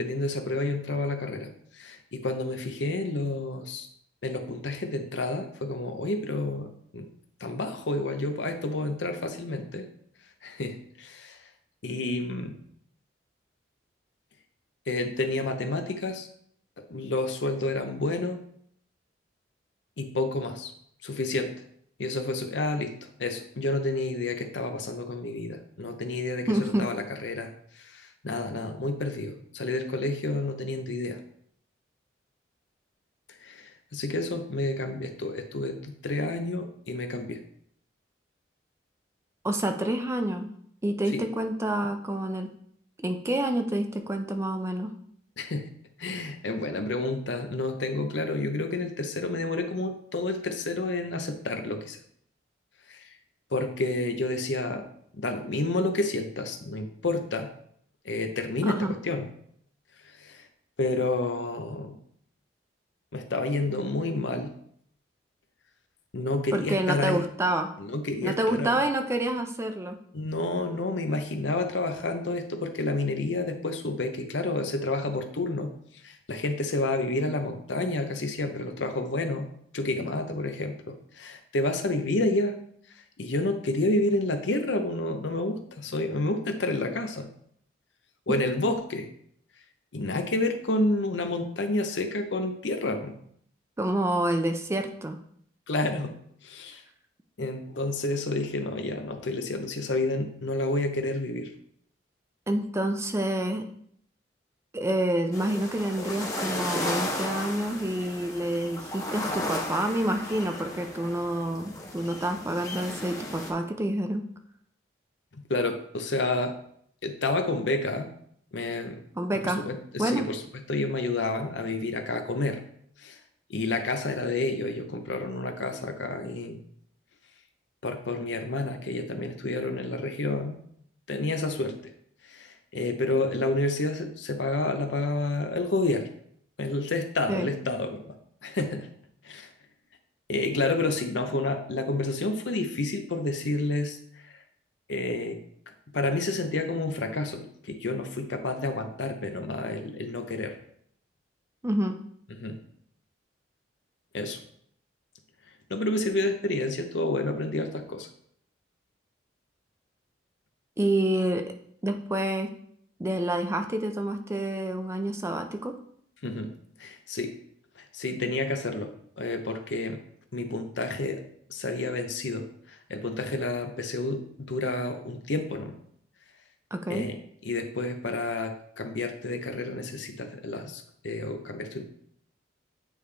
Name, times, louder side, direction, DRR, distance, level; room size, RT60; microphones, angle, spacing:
voice 1, 0.0-3.9 4.2-7.1 7.4-9.9 10.4-11.5 11.8-12.5 14.9-16.3 16.8-18.4 20.0-20.7 21.0-21.5 22.0-31.2 33.4-37.4 41.1-41.2 45.4-45.7 46.0-52.0 52.9-53.0 53.5-54.9 55.1-57.5 58.0-59.3 60.1-60.5 60.8-62.0 63.1-64.5 66.1-67.2 67.8-68.8 70.1-75.7 76.0-82.6 82.9-87.3 88.3-89.1 89.9-93.1 95.7-96.1 96.4-96.8 97.4-101.5 115.4-116.6 117.0-118.1 118.5-119.0 119.4-120.4 120.7-122.6 123.0-123.2 123.5-126.6 127.8-130.6 131.1-131.9 132.2-136.1 136.6-138.2 138.4-138.9 139.2-139.5 140.3-144.4 144.9-145.4 145.9-150.6 152.3-152.6 154.1-154.4 155.7-158.1 166.2-166.5 166.8-167.3 167.8-170.0 170.3-171.2 171.5-175.7 176.9-177.2 177.4-181.8, left 2 dB, 80° left, 6 dB, 0.7 m, -30 dB
voice 2, 26.5-26.9 39.4-40.5 40.8-42.5 43.0-44.9 58.6-58.9 66.5-67.7 68.2-70.0 93.8-95.2 102.5-103.6 104.7-114.2 119.2-119.6 120.0-120.3 137.3-137.5 151.6-152.0 160.8-161.5 161.8-162.5 163.0-165.8 176.7-177.1, right 1 dB, 15° right, 6 dB, 0.4 m, -28 dB
sound 1, 105.3-113.5, left 1 dB, 20° left, 1.0 m, -34 dB
9.0 x 3.3 x 3.3 m, 0.65 s
head